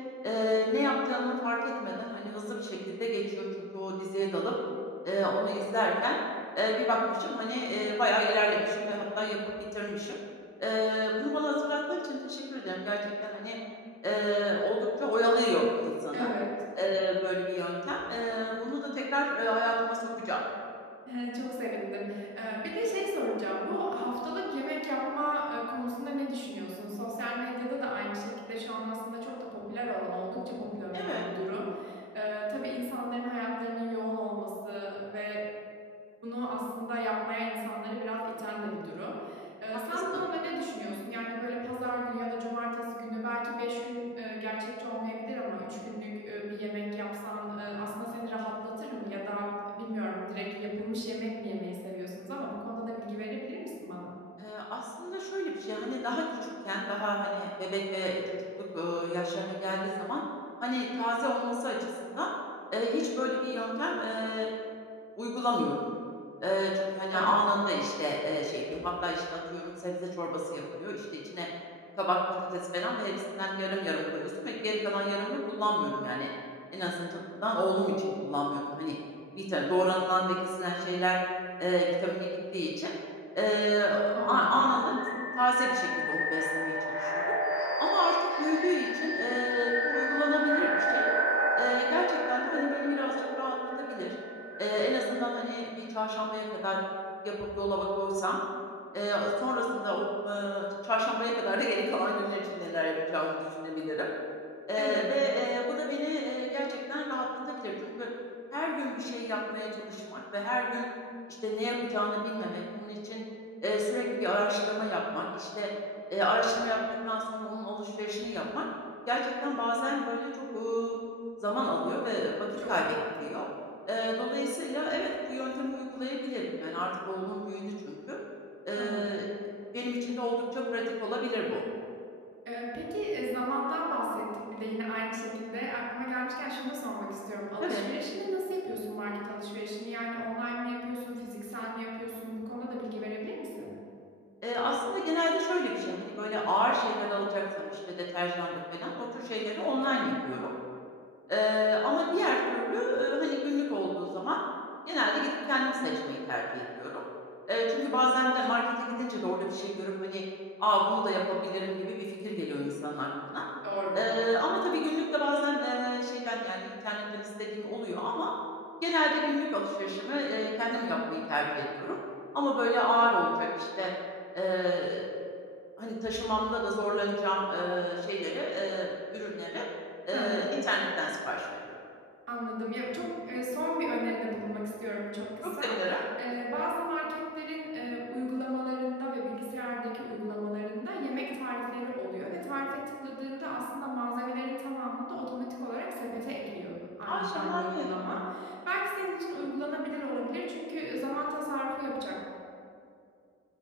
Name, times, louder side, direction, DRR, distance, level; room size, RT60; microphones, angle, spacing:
voice 1, 0.2-4.5 5.0-6.2 6.6-9.4 9.7-10.2 10.6-13.6 14.0-16.3 16.8-20.0 20.2-20.4 30.9-31.2 39.7-39.8 54.4-56.2 56.6-58.2 58.6-60.2 60.6-62.3 62.7-64.5 65.2-65.9 66.4-71.5 72.0-76.3 76.7-78.9 79.3-81.2 81.6-82.9 83.3-84.9 85.4-87.2 87.8-91.1 91.6-94.1 94.6-96.8 97.2-98.4 98.9-104.1 104.7-108.1 108.5-110.9 111.4-113.2 113.6-115.7 116.1-116.8 117.1-118.6 119.1-121.0 121.4-122.8 123.2-123.5 123.9-128.2 128.7-129.3 129.7-131.6 137.6-137.9 144.4-150.5 151.3-154.4 154.9-157.0 157.5-160.2 160.6-163.5 163.9-168.3 168.8-172.0 172.3-173.9 174.3-175.1 175.8-179.7 180.1-181.8 185.4-186.0 197.1-198.0, equal, 15° left, -2 dB, 0.4 m, -30 dB
voice 2, 16.1-16.5 21.1-35.4 36.2-54.1 67.1-67.3 84.1-84.5 104.8-105.1 122.6-122.9 123.2-123.3 128.8-129.1 132.4-143.7 163.6-164.0 180.1-180.5 182.3-185.8 186.2-202.2, equal, 60° right, -3 dB, 0.7 m, -35 dB
sound 1, 84.6-95.4, equal, 70° left, 0.6 m, -31 dB
4.2 x 3.0 x 2.7 m, 2.3 s
head